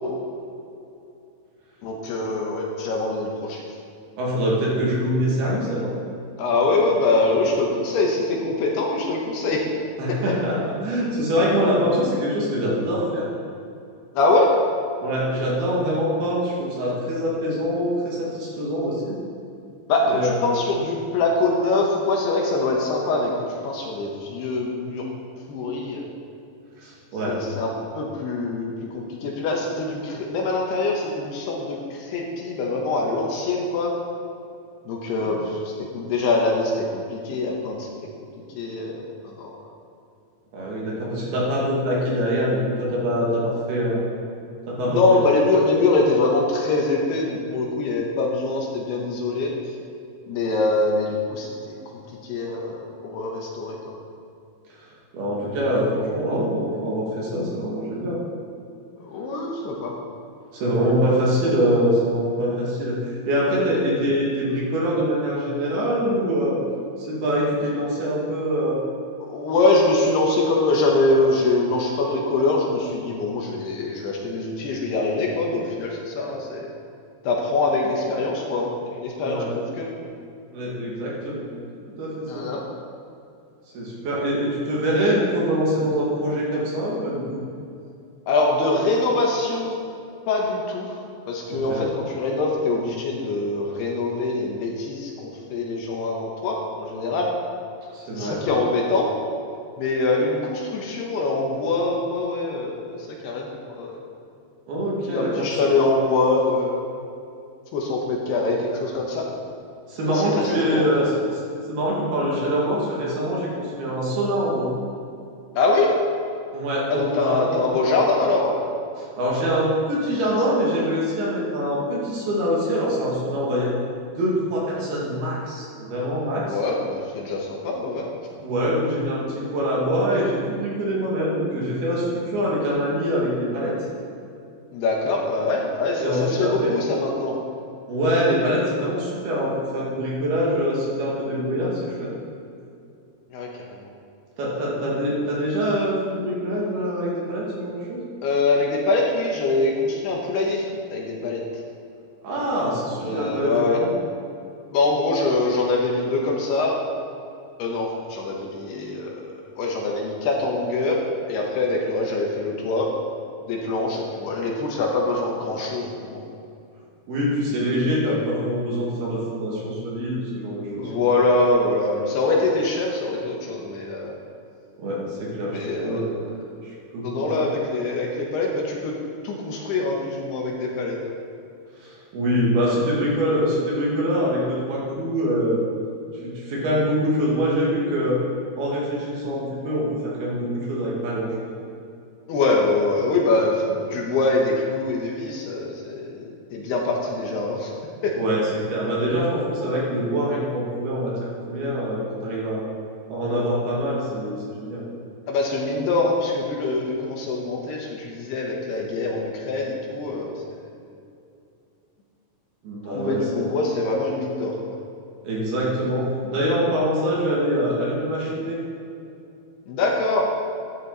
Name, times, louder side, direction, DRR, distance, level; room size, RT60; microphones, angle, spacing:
voice 1, 1.8-3.6 6.4-9.6 10.1-10.2 14.1-14.5 19.9-25.1 25.5-26.0 27.3-33.9 34.9-37.9 38.6-39.6 44.9-49.5 50.3-51.7 52.2-53.8 59.0-59.9 69.2-76.7 77.2-79.9 82.3-82.6 88.3-89.7 90.3-91.0 91.3-97.3 98.1-99.1 99.8-103.0 103.2-104.0 105.1-106.8 107.7-109.2 110.1-111.1 115.6-116.0 116.9-118.6 126.5-128.1 134.7-137.4 143.3-143.9 148.2-151.4 153.0-153.8 154.7-156.8 157.6-159.3 159.6-161.0 161.3-162.9 163.5-166.2 170.8-174.1 175.5-176.0 177.0-179.0 179.2-181.0 192.3-197.7 198.0-198.1 205.3-210.6 212.8-214.8 219.7-220.2, left 3 dB, 75° left, -1 dB, 3.0 m, -23 dB
voice 2, 4.2-5.9 10.0-13.3 15.0-19.2 20.1-20.6 26.8-27.4 40.5-44.0 44.7-45.2 54.8-54.9 55.1-58.2 60.5-66.6 67.0-68.8 79.2-79.5 80.5-81.5 82.0-82.5 83.7-87.4 91.7-91.9 97.9-98.4 104.7-105.6 109.9-111.1 111.7-114.7 116.5-117.6 119.2-123.7 124.2-126.6 128.4-133.8 136.0-136.7 137.9-142.1 144.4-148.0 152.2-153.9 167.1-170.9 174.8-176.2 176.6-177.3 181.8-185.6 186.2-188.3 188.5-191.4 198.1-201.2 201.5-202.6 203.1-204.8 212.6-213.3 215.2-218.6, equal, 60° right, -5 dB, 4.0 m, -24 dB
13.0 x 9.7 x 4.1 m, 2.5 s
omnidirectional pair, 5.1 m